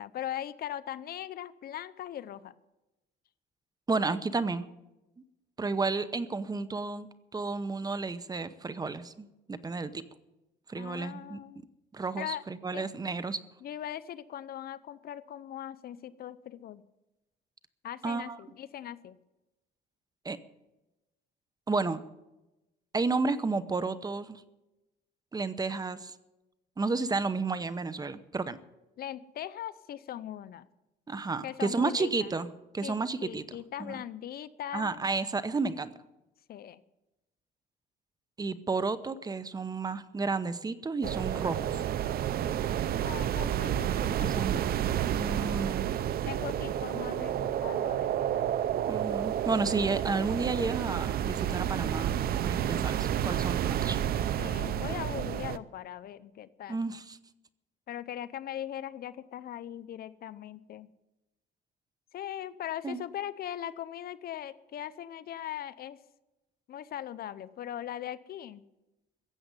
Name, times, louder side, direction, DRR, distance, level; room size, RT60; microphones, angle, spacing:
voice 1, 0.0-2.5 10.7-11.7 12.2-12.4 12.7-12.9 13.6-16.8 17.8-19.2 29.0-30.7 31.4-32.3 32.8-32.9 33.2-35.0 36.5-36.8 43.0-44.8 46.3-48.4 54.4-56.8 57.9-60.9 62.1-66.0 66.7-68.6, left 11 dB, 55° left, 15 dB, 0.7 m, -40 dB
voice 2, 3.9-4.7 5.6-7.1 7.3-10.0 10.7-11.4 11.9-13.4 18.0-18.4 20.2-20.4 21.7-22.0 22.9-24.4 25.3-26.1 26.8-28.6 31.1-32.5 32.7-33.4 33.8-33.9 34.7-35.9 38.4-41.8 44.2-44.7 45.1-45.9 48.9-54.0 56.7-57.2 62.8-63.0, right 3 dB, 20° right, 14 dB, 0.8 m, -32 dB
sound 1, 41.0-55.6, right 10 dB, 55° right, 0.7 m, -30 dB
15.5 x 7.8 x 9.7 m, 0.97 s
cardioid pair, 120°, 19 cm